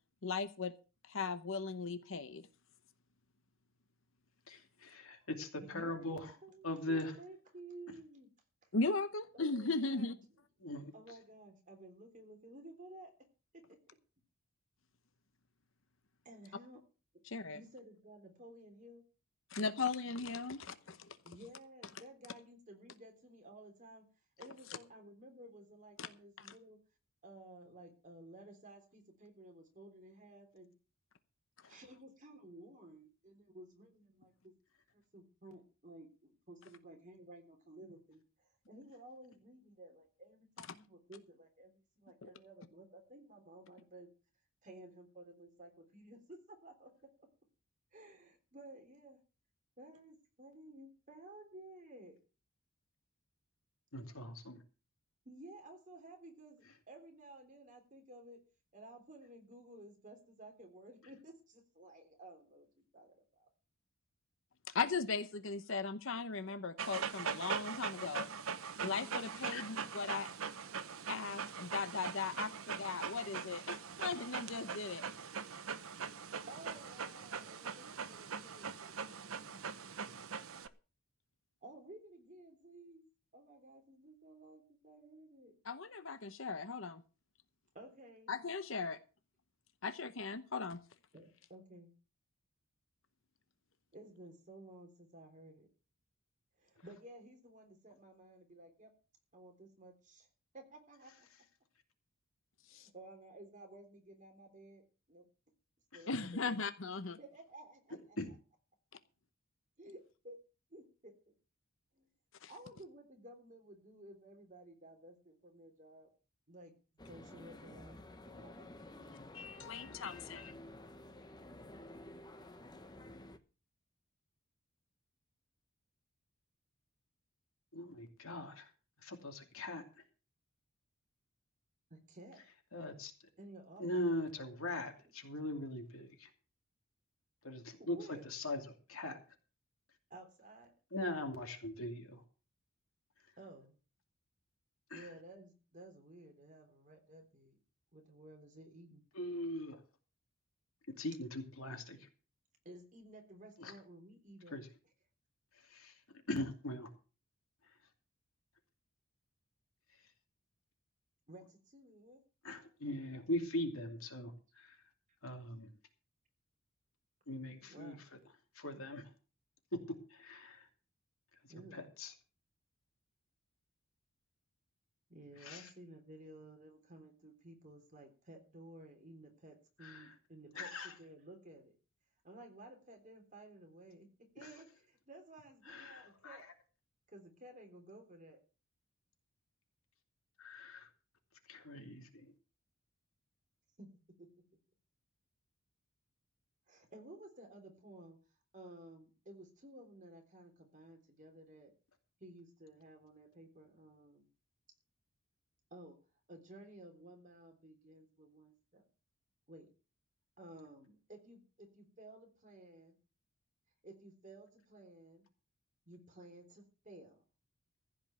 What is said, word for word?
life would have willingly paid. It's the parable of the... You're welcome. Oh my gosh, I've been looking, looking, looking for that. And how... Oh, share it. You said it's by Napoleon Hill? Napoleon Hill? Yes, that guy used to read that to me all the time. And it was like, I remember it was like on this little, uh, like a letter-sized piece of paper that was folded in half, and it was kind of worn, and it was written in like this cursive print, like supposed to look like handwriting or calligraphy. And he would always read me that, like every time he would visit, like every like every other month. I think my mom might have been paying him for the encyclopedias or something. But yeah, that is funny. You found it. That's awesome. Yeah, I'm so happy because every now and then I think of it and I'll put it in Google as best as I can word it. It's just like, I don't know what you're talking about. I just basically said, I'm trying to remember a quote from a long time ago. Life would have paid me what I asked, dot, dot, dot. I forgot. What is it? And then just did it. I wonder if I can share it. Hold on. Okay. I can share it. I sure can. Hold on. Okay. It's been so long since I heard it. But yeah, he's the one to set my mind to be like, yep, I want this much. So I'm not, it's not worth me getting out of my bed. Nope. I wonder what the government would do if everybody divested from their job. Like, Wayne Thompson. Oh my God. I thought that was a cat. A cat? Uh, it's, no, it's a rat. It's really, really big. But it looks like the size of a cat. Outside? No, I'm watching a video. Oh. Yeah, that's that's weird to have a rat that big. What the world is it eating? Mm. It's eating through plastic. It's eating at the restaurant where we eat. It's crazy. Well. Ratatouille. Yeah, we feed them, so um, we make food wow. for for them because they're mm. pets. Yeah, I've seen a video of them coming through people's like pet door and eating the pet's food, and the pet sit there and look at it. I'm like, why the pet didn't fight it away? That's why it's getting out a cat, because the cat ain't gonna go for that. It's crazy. And what was that other poem? Um, it was two of them that I kind of combined together that he used to have on that paper. Um, oh, a journey of one mile begins with one step. Wait, um, if you if you fail to plan, if you fail to plan, you plan to fail.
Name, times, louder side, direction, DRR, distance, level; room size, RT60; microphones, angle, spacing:
voice 1, 0.2-0.7 1.1-2.4 8.7-10.2 17.3-17.6 19.5-21.2 26.0-26.1 26.4-26.5 42.2-42.3 64.7-68.3 68.8-70.3 71.1-75.0 85.7-87.0 88.3-89.0 89.8-90.8 102.7-102.9 106.1-107.2 112.4-112.5 119.3-120.5, left 4 dB, 65° left, 11 dB, 0.9 m, -38 dB
voice 2, 4.5-6.3 6.6-7.1 10.6-10.9 53.9-54.6 69.5-69.6 108.2-108.3 127.7-128.7 129.0-129.8 132.7-133.1 133.8-136.3 137.4-138.6 138.9-139.2 140.9-142.2 144.9-145.1 149.1-149.8 151.0-152.0 153.6-153.7 154.5-154.7 155.7-155.9 156.3-156.9 162.4-164.8 165.2-165.7 167.3-167.9 168.6-169.1 170.1-170.7 171.7-172.1 175.4-175.7 179.8-180.1 180.6-180.9 185.7-186.4 190.4-190.9 191.5-192.3, left 1 dB, 80° left, 4 dB, 2.7 m, -40 dB
voice 3, 5.6-8.3 8.6-8.7 9.3-10.2 10.9-13.1 13.5-13.8 16.2-16.8 17.5-19.0 20.6-20.8 21.2-24.1 24.4-26.8 27.2-30.7 31.7-34.5 34.9-44.1 44.6-46.9 47.9-49.2 49.8-52.2 55.2-58.4 58.7-62.7 62.9-63.5 64.9-65.1 68.8-69.4 73.5-73.6 76.4-79.8 81.6-85.5 87.7-88.3 91.1-91.9 93.9-95.7 96.6-98.9 99.3-100.3 100.5-101.3 102.7-104.8 105.1-105.2 105.9-106.6 107.2-108.2 109.8-110.4 110.7-111.3 111.9-112.1 112.5-116.1 116.5-116.7 117.1-118.7 118.9-119.1 131.9-132.4 133.4-134.0 137.8-138.3 140.1-140.7 143.4-143.8 144.9-147.6 147.9-149.0 152.6-154.6 161.3-162.2 167.6-168.0 171.5-171.9 175.1-181.8 182.2-184.1 184.3-186.4 187.1-188.4 193.8-194.3 196.7-198.2 198.5-201.7 202.2-204.2 205.7-206.0 206.3-208.8 209.5-209.7 210.4-213.0 213.8-215.2 215.9-217.2, right 1 dB, 35° right, 4 dB, 3.4 m, -55 dB
Dog, 66.8-80.7, right 6 dB, 75° right, 0.9 m, -42 dB
sound 1, 117.0-123.4, left 1 dB, 20° left, 1.0 m, -52 dB
15.0 x 5.3 x 9.2 m, 0.35 s
head